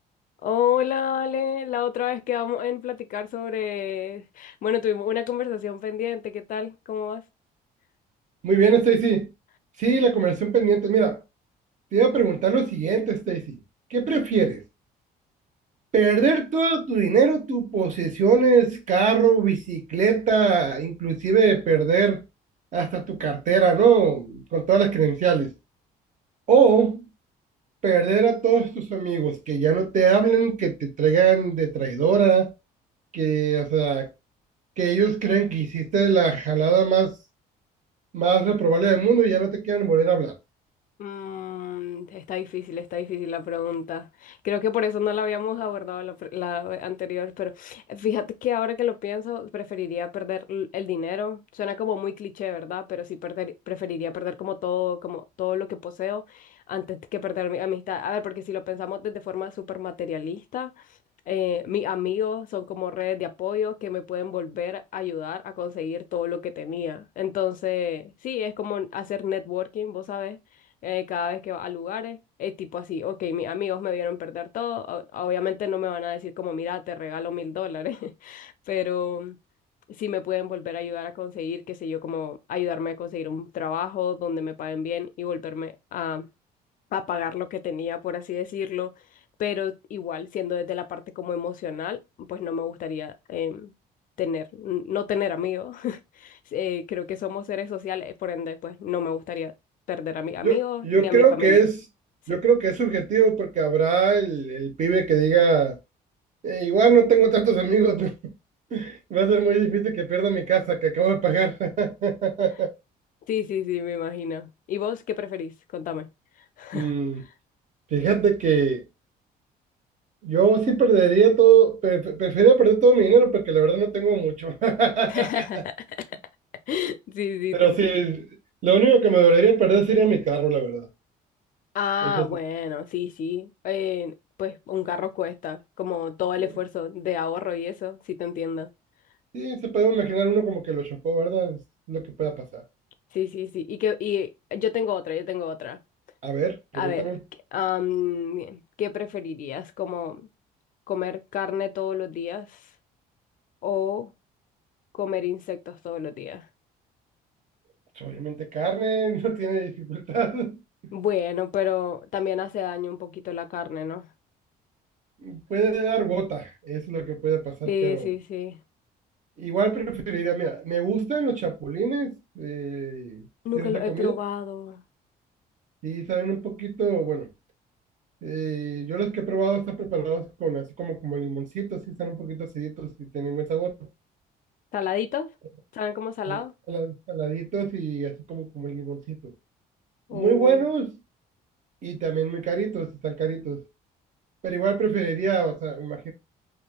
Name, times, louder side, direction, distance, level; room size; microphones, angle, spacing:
voice 1, 0.4-7.2 41.0-60.9 61.3-70.4 70.8-79.4 80.0-86.3 86.9-88.9 89.4-93.7 94.2-99.5 99.9-101.6 102.3-102.4 113.3-116.1 116.6-116.9 125.0-125.8 126.7-127.6 131.7-138.7 143.1-145.8 146.7-147.1 147.5-150.2 150.9-152.6 153.6-154.1 155.0-156.5 160.9-164.1 167.7-168.6 173.4-174.8 184.7-185.3 185.7-186.5 190.1-190.6, left 9 dB, 55° left, 0.4 m, -29 dB
voice 2, 8.4-9.3 9.8-11.2 11.9-13.6 13.9-14.6 15.9-22.2 22.7-25.5 26.5-27.1 27.8-32.5 33.1-34.1 34.8-37.2 38.1-40.3 100.4-101.8 102.3-105.8 106.4-108.3 108.7-112.7 116.7-117.2 117.9-118.8 120.2-125.4 127.5-128.3 128.6-130.9 132.0-132.3 139.3-141.6 141.9-142.6 146.2-147.2 158.0-160.5 165.2-168.1 169.4-173.2 173.5-174.1 175.8-177.3 178.2-183.7 186.3-186.4 186.7-189.3 190.1-190.9 191.8-193.6 194.4-196.1, right 6 dB, 45° right, 1.0 m, -22 dB
3.3 x 2.4 x 2.2 m
cardioid pair, 110°, 17 cm